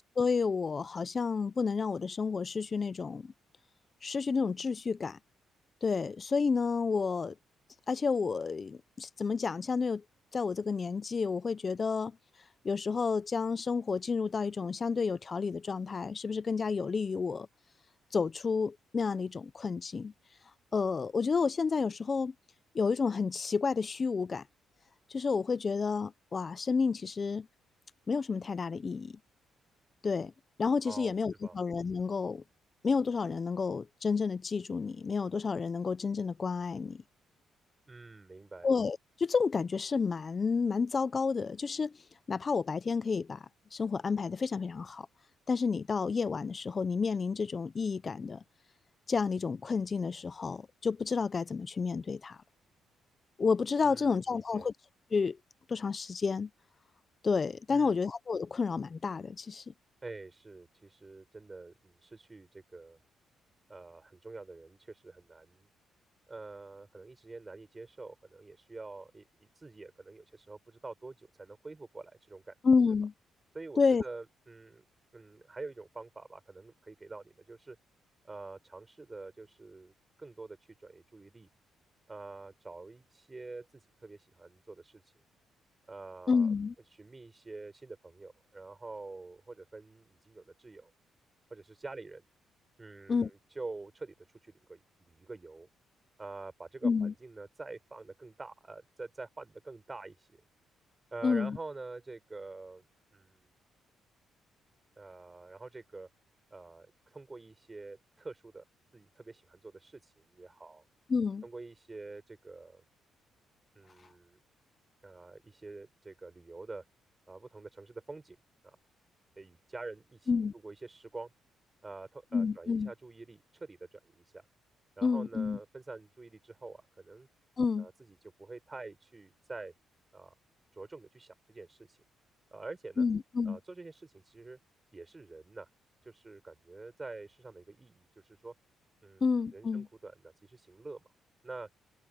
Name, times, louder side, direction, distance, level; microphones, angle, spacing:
voice 1, 0.2-3.3 4.0-5.2 5.8-7.3 7.9-10.0 10.3-12.1 12.6-17.5 18.1-20.1 20.7-22.3 22.7-24.4 25.1-27.5 28.1-29.2 30.0-30.3 30.6-32.4 32.8-37.0 38.6-41.9 42.3-45.1 45.5-48.4 49.1-52.4 53.4-54.7 55.1-55.4 55.7-56.5 57.2-59.6 72.6-73.1 73.8-74.0 86.3-86.7 93.1-93.3 96.8-97.1 101.2-101.6 111.1-111.4 120.3-120.5 122.3-122.9 125.0-125.6 127.6-127.9 133.0-133.6 139.2-139.9, left 5 dB, 35° left, 0.6 m, -30 dB
voice 2, 30.8-31.6 37.9-38.7 53.8-54.7 57.7-58.0 60.0-63.0 63.7-65.7 66.3-72.6 73.5-74.8 75.1-77.8 78.2-79.9 80.2-81.5 82.1-85.1 85.9-86.5 86.9-90.9 91.5-92.2 92.8-95.7 96.2-100.4 101.1-102.8 103.1-103.4 105.0-106.1 106.5-108.6 108.9-110.8 111.4-112.8 113.7-114.4 115.0-116.8 117.3-118.4 118.6-118.8 119.4-121.3 121.8-124.4 125.0-127.3 127.8-129.7 130.1-130.3 130.7-132.0 132.5-133.0 133.4-134.6 134.9-135.7 136.0-138.5 139.0-139.3 139.5-141.0 141.4-141.7, right 3 dB, 25° right, 6.3 m, -47 dB
cardioid pair, 90°, 0 cm